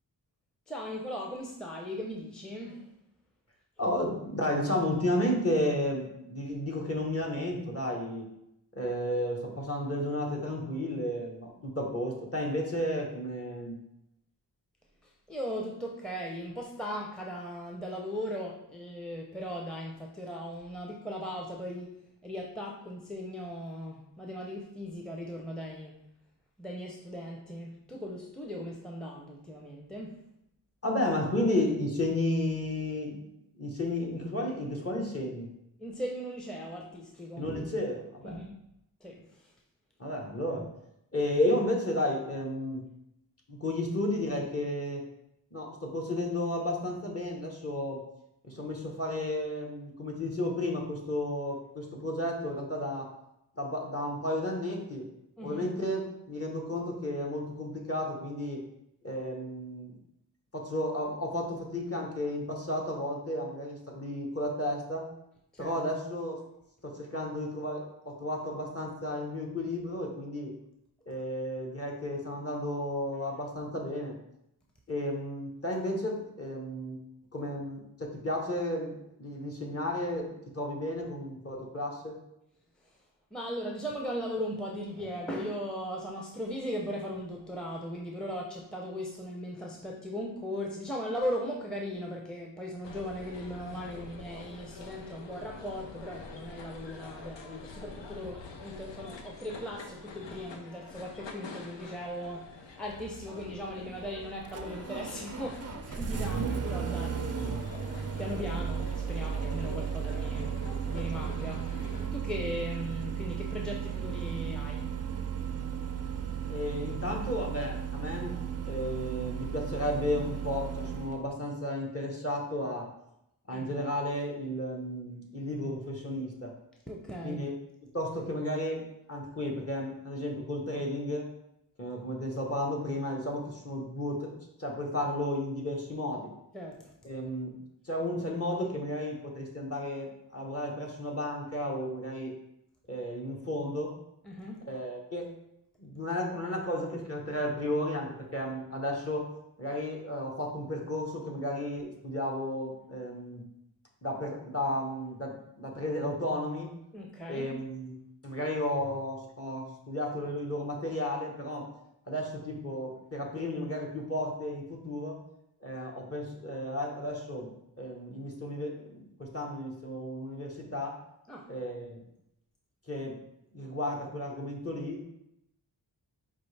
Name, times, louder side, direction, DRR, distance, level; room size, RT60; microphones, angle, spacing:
voice 1, 0.7-2.9 15.0-26.0 26.6-30.2 35.8-37.5 38.2-38.5 39.0-39.5 55.4-55.7 65.5-65.7 82.8-83.0 83.3-107.4 108.2-114.9 123.5-123.8 126.9-127.4 136.5-136.9 144.2-144.7 156.9-157.5 171.3-171.5, equal, ahead, -1 dB, 0.6 m, -38 dB
voice 2, 3.8-8.3 8.7-13.8 30.8-33.2 33.6-35.5 37.4-38.4 40.0-40.7 41.1-42.9 43.5-45.0 45.5-48.0 48.4-53.1 53.6-55.1 55.4-58.6 59.0-59.9 60.5-65.1 65.6-66.4 66.8-70.5 71.1-74.1 74.9-77.0 77.3-78.9 79.2-82.2 106.4-106.5 116.5-118.4 118.7-122.9 123.5-126.5 127.2-127.5 127.9-131.3 131.8-136.3 137.0-137.5 137.8-142.3 142.9-144.0 144.7-145.3 145.8-149.3 149.6-153.4 154.0-156.7 157.3-157.9 158.2-161.7 162.1-165.2 165.6-167.5 167.8-171.0 171.5-172.0 172.9-173.1 173.5-175.0, left 1 dB, 35° left, -1 dB, 1.1 m, -33 dB
Tower Hill - Station, 92.8-112.1, left 3 dB, 80° left, 0.6 m, -46 dB
Engine starting, 102.8-121.2, right 7 dB, 40° right, 0.4 m, -35 dB
5.3 x 2.7 x 3.3 m, 0.79 s
cardioid pair, 45°, 43 cm